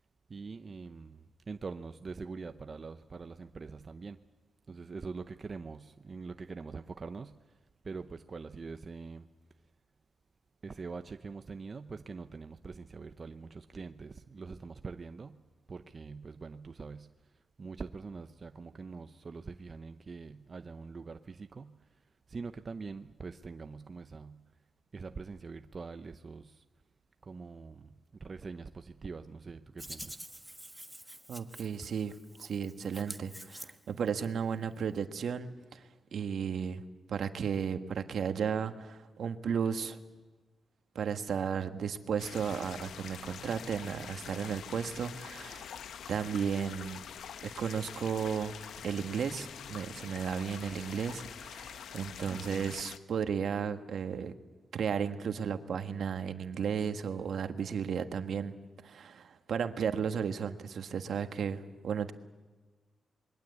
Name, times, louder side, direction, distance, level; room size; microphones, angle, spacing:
voice 1, 0.3-4.2 4.7-7.4 7.8-9.3 10.6-15.4 15.7-17.2 17.6-21.9 22.3-24.5 24.9-26.6 27.2-30.2 52.3-52.8, right 4 dB, 40° right, 0.8 m, -44 dB
Hands, 29.8-34.3, right 1 dB, 5° right, 1.4 m, -47 dB
voice 2, 31.3-36.8 37.1-40.0 40.9-45.7 46.1-47.0 47.5-48.6 48.8-54.3 54.7-58.5 58.8-62.1, right 7 dB, 70° right, 1.5 m, -34 dB
sound 1, 42.2-53.0, left 8 dB, 85° left, 1.0 m, -45 dB
27.0 x 22.0 x 8.2 m
cardioid pair, 90°, 0 cm